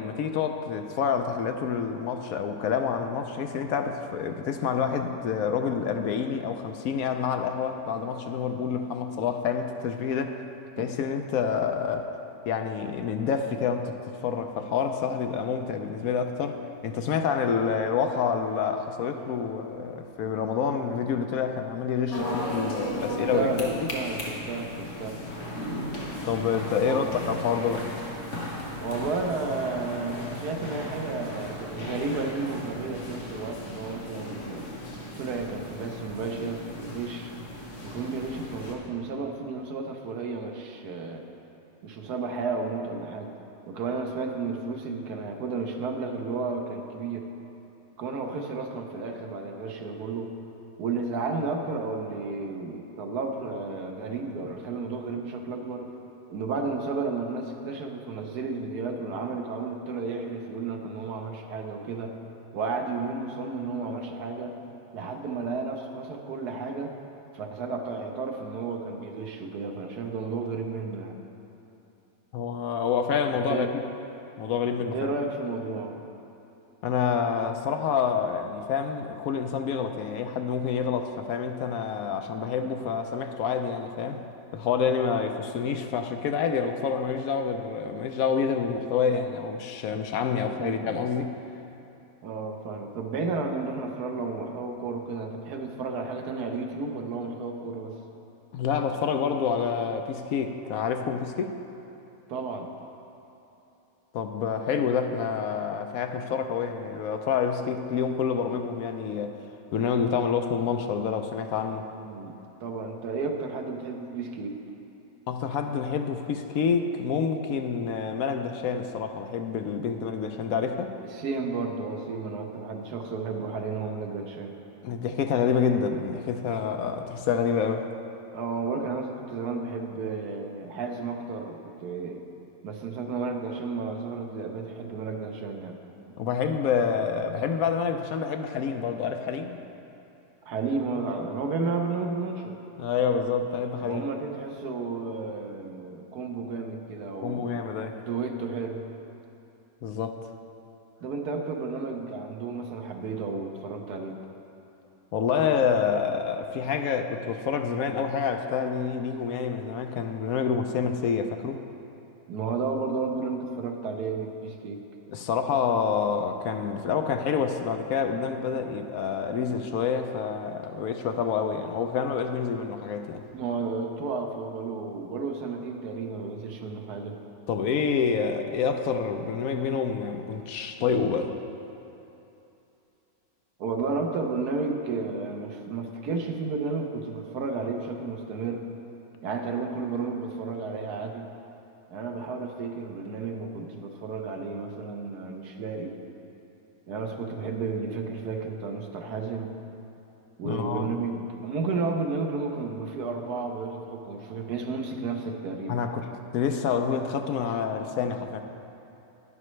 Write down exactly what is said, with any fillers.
لما تيجي تقعد تتفرج على تحليلاته للماتش او كلامه عن الماتش تحس ان انت قاعد بتسمع لواحد راجل اربعيني او خمسيني قاعد مع القهوه بعد ماتش ليفربول لمحمد صلاح. فاهم انت التشبيه ده؟ تحس ان انت يعني متدفي كده وانت بتتفرج. فالحوار الصراحه بيبقى ممتع بالنسبه لي اكتر. انت سمعت عن الواقعه اللي حصلت له في رمضان؟ الفيديو اللي طلع كان عامل يغش فيه الاسئله والاجابات دي. طب انت ايه ردك على الحوار ده؟ والله انا شايف ان هي حاجه غريبه جدا وغريبه في نفس الوقت. طلع يبقى في بث مباشر مفيش يكون بيغش في موضوع المسابقه. المفروض ان المسابقه ترفيهيه مش مش مسابقه حياه او موت ولا حاجه. وكمان انا سمعت ان الفلوس اللي كان هياخدها مش مبلغ اللي هو كان كبير. كمان هو خسر اصلا في الاخر بعد الغش ده كله. واللي زعلني اكتر او اللي طلعته غريب او خلى الموضوع غريب بشكل اكبر انه بعد المسابقه لما الناس اكتشفت ونزلت فيديوهات وعملت عملت طلع يحلف يقول لك ان هو ما عملش حاجه وكده، وقعد يومين مصمم ان هو ما عملش حاجه لحد ما لقى نفسه خسر كل حاجه. فساعتها اعترف ان هو كان بيغش وكده. فانا شايف ده موضوع غريب منه يعني. هو هو فعلا الموضوع غريب، موضوع غريب ايه منه. رايك في الموضوع؟ انا الصراحه يعني فاهم كل انسان بيغلط، يعني اي حد ممكن يغلط. ففاهم انت انا عشان بحبه فسامحته عادي يعني. فاهم الحوار ده يعني ما يخصنيش، فعشان كده عادي انا بتفرج ماليش دعوه بال- ماليش دعوه بيه غير بالمحتوى يعني. هو مش مش عمي او خالي. فاهم قصدي؟ اه فاهم. طب بعيدا عن ان احنا اتفرجنا على محتوى كوره وكده، انت بتحب تتفرج على حاجه تانية على اليوتيوب ولا هو محتوى كوره بس؟ لا بتفرج برضو على بيس كيك. عارفهم بيس كيك؟ طبعا. طب حلو ده، احنا في حاجات مشتركه اهو يعني. بتفرج على بيس كيك ليهم كل برامجهم يعني. البرنامج بتاعهم اللي هو اسمه المنشر ده لو سمعت عنه. طبعا. انت ايه اكتر حد بتحب في بيس كيك؟ اكتر حد بحبه في بيس كيك ممكن ملك دهشان. الصراحه بحب البنت ملك دهشان دي، عارفها؟ سيم برضه سيم. انا اكتر حد شخص بحبه حاليا هو ملك دهشان. ضحكتها غريبه جدا، ضحكتها تحسها غريبه قوي. اه بقولك انا مثلا كنت زمان بحب حازم اكتر كنت، بس من ساعه ما ملك دهشان ما ظهرت بقيت احب ملك دهشان يعني. وبحب بحب بعد ملك دهشان بحب حليم برضه. عارف حليم؟ حليم هو هو بيعمل معاه برنامج منشر. ايوه بالظبط بحب حليم. هما الاتنين تحسوا آه، كومبو جامد كده كومبو جامد ايوه ودويتو حلو. بالظبط. طب انت اكتر برنامج عندهم مثلا حبيته او اتفرجت عليه؟ والله في حاجه كنت بتفرج زمان، اول حاجه عرفتها لي- ليهم يعني من زمان كان برنامج رومانسيه منسيه. فاكره؟ ما هو ده برضه أول برنامج اتفرجت عليه في بيس كيك. الصراحة كان في الأول كان حلو، بس بعد كده قدام بدأ يبقى ريزل شوية فمبقتش بتابعه أوي يعني. هو كمان مبقاش بينزل منه حاجات يعني. ما هو توقف بقاله بقاله سنتين تقريبا ما بينزلش منه حاجة. طب إيه إيه أكتر برنامج منهم ما كنتش طايقه بقى؟ والله أنا أكتر برنامج آه، مش ما افتكرش فيه برنامج كنت بتفرج عليه بشكل مستمر يعني. تقريبا كل برامج بتفرج عليه عادي يعني. أنا بحاول أفتكر برنامج ما كنتش بتفرج عليه مثلا، آه، مش لاقي يعني. بس كنت بحب اللي فاكر فاكر بتاع مستر حازم. اه وبرنامج ممكن هو برنامج اللي هو كان بيبقى فيه أربعة بيقعدوا يفكروا، مش فاكر كان اسمه امسك نفسك تقريبا. أنا كنت لسه هقول لك خدته من على لساني حرفيا.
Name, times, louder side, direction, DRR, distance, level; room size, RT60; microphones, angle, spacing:
voice 1, 0.0-10.4 10.8-12.1 12.5-23.9 26.2-27.8 72.3-73.8 74.4-74.9 76.8-84.2 84.5-91.3 98.5-101.5 104.1-109.3 109.7-111.9 115.3-121.0 124.8-127.9 136.2-139.6 142.8-144.0 147.2-148.0 149.8-150.2 155.1-161.6 165.1-173.2 177.5-181.3 200.4-200.9 205.7-208.4, left 6 dB, 75° left, 6 dB, 1.0 m, -28 dB
sound 1, 22.1-38.7, left 1 dB, 55° left, 1.5 m, -36 dB
voice 2, 22.9-25.2 26.8-27.1 28.8-34.6 35.2-37.3 37.8-41.3 41.8-43.4 43.7-47.3 48.0-50.3 50.8-55.9 56.3-62.1 62.5-64.5 64.9-66.9 67.3-71.2 73.5-73.7 74.8-76.0 90.5-91.0 92.2-98.0 102.3-102.7 111.9-114.6 121.1-124.5 128.3-132.2 132.6-135.8 140.4-142.5 143.8-147.6 148.0-148.8 151.0-154.2 162.3-164.8 173.3-177.2 180.8-180.9 183.6-188.6 189.2-191.3 191.9-196.0 196.9-199.5 200.4-205.8, right 4 dB, 90° right, 3 dB, 1.4 m, -32 dB
11.0 x 10.5 x 3.2 m, 2.8 s
omnidirectional pair, 1.6 m